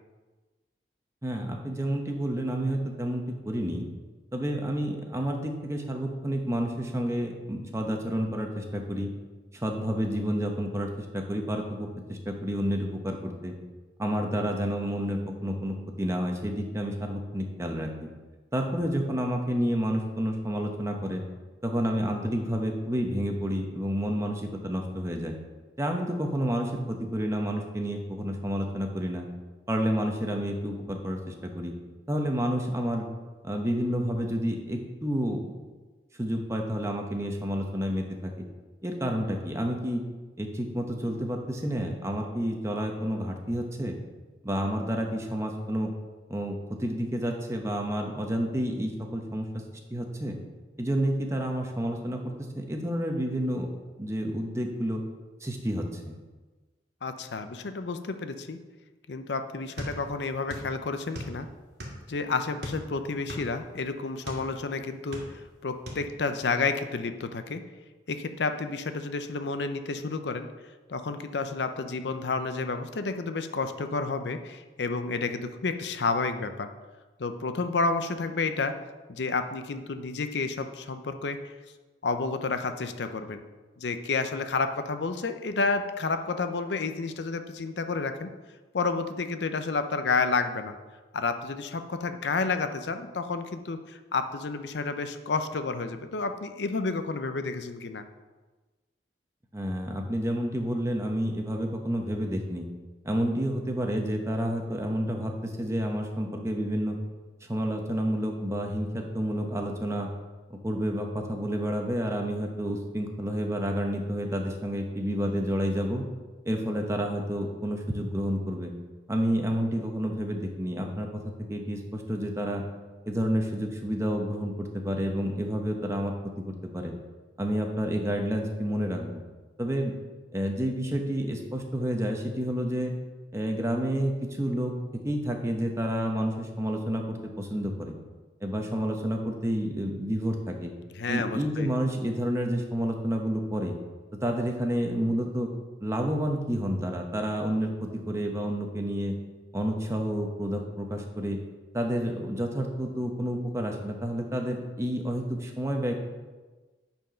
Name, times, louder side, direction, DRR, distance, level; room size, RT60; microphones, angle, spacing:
voice 1, 1.2-3.8 4.3-9.1 9.5-13.5 14.0-18.1 18.5-21.2 21.6-25.4 25.8-29.3 29.7-31.7 32.1-33.1 33.4-35.5 36.2-38.3 38.8-40.0 40.4-44.0 44.4-45.9 46.3-49.5 49.9-50.4 50.8-53.7 54.0-55.0 55.4-56.1 99.5-102.7 103.0-107.0 107.5-110.1 110.5-116.0 116.4-118.7 119.1-121.1 121.5-122.6 123.0-126.1 126.5-126.9 127.4-129.2 129.6-129.9 130.3-132.9 133.3-134.7 135.0-137.9 138.4-140.7 141.1-143.8 144.2-145.5 145.8-149.1 149.5-151.4 151.7-156.0, equal, 15° right, 2 dB, 0.9 m, -30 dB
voice 2, 57.0-58.6 59.1-61.5 62.1-67.6 68.1-70.5 70.9-76.7 77.2-78.8 79.1-81.4 82.0-83.4 83.8-88.3 88.7-90.7 91.1-98.0 141.0-141.7, left 4 dB, 80° left, 9 dB, 0.6 m, -30 dB
sound 1, 59.8-60.7 61.0-62.1 62.6-64.5 64.9-65.6 65.9-66.0, equal, 75° right, 2.1 m, -38 dB
9.4 x 4.5 x 5.6 m, 1.3 s
head